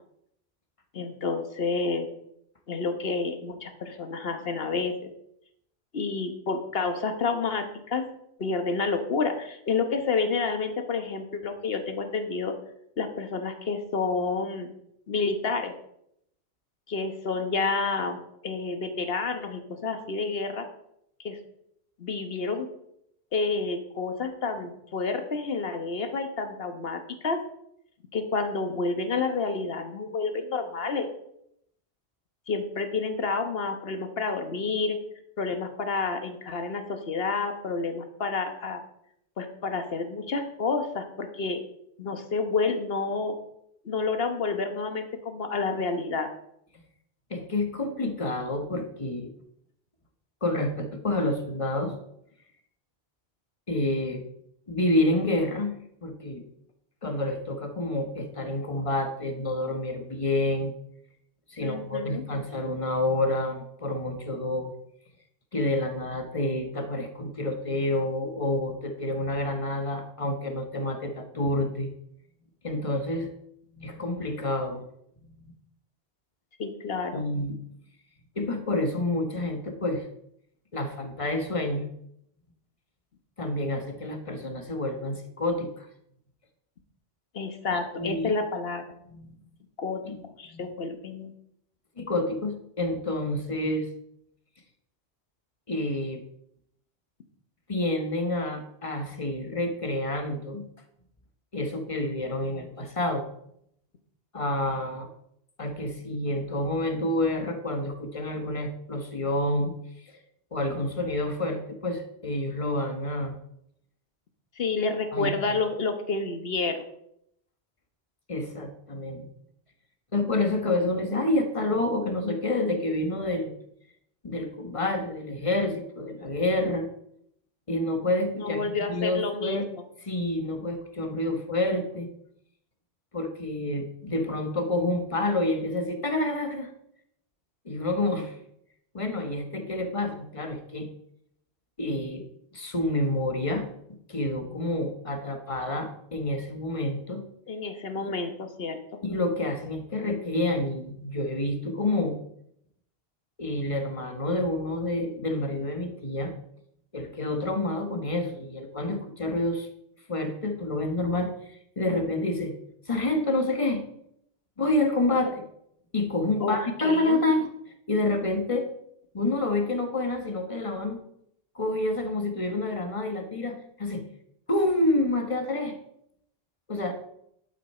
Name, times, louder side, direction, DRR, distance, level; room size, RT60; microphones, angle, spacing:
voice 1, 0.9-2.1 2.7-5.1 5.9-8.0 8.4-12.5 13.0-14.7 15.1-15.7 16.9-20.7 21.2-21.4 22.0-22.7 23.3-27.4 28.1-31.1 32.5-35.0 35.4-38.8 39.4-41.6 42.0-43.4 43.8-46.3 61.6-62.2 76.6-77.2 87.3-88.8 89.8-91.3 114.6-116.9 128.4-129.8 147.5-148.8 166.4-166.6 166.8-167.2, left 4 dB, 65° left, 7 dB, 1.4 m, -29 dB
voice 2, 47.3-49.3 50.4-51.9 53.7-54.2 54.7-55.7 56.0-56.4 57.0-60.7 61.5-64.7 65.5-71.9 72.6-73.3 73.7-74.8 75.2-75.5 77.1-77.6 78.3-80.1 80.7-81.9 83.4-85.9 87.7-88.4 89.1-89.4 90.0-90.2 90.5-90.7 92.0-93.9 95.7-96.2 97.7-100.6 101.5-103.2 104.3-105.1 105.6-109.7 110.5-113.4 115.1-115.4 118.3-119.3 120.1-123.5 124.2-126.9 127.7-129.7 130.0-132.1 133.1-136.7 137.6-138.4 138.9-140.9 141.8-142.2 142.5-143.7 144.1-147.2 148.0-148.1 149.0-152.2 153.4-156.3 156.9-159.7 160.1-162.6 162.9-163.8 164.6-165.4 165.9-167.5 167.9-168.7 169.1-171.0 171.5-174.1 174.5-175.8 176.7-176.9, left 2 dB, 30° left, 5 dB, 1.3 m, -28 dB
11.5 x 8.1 x 4.3 m, 0.74 s
omnidirectional pair, 1.1 m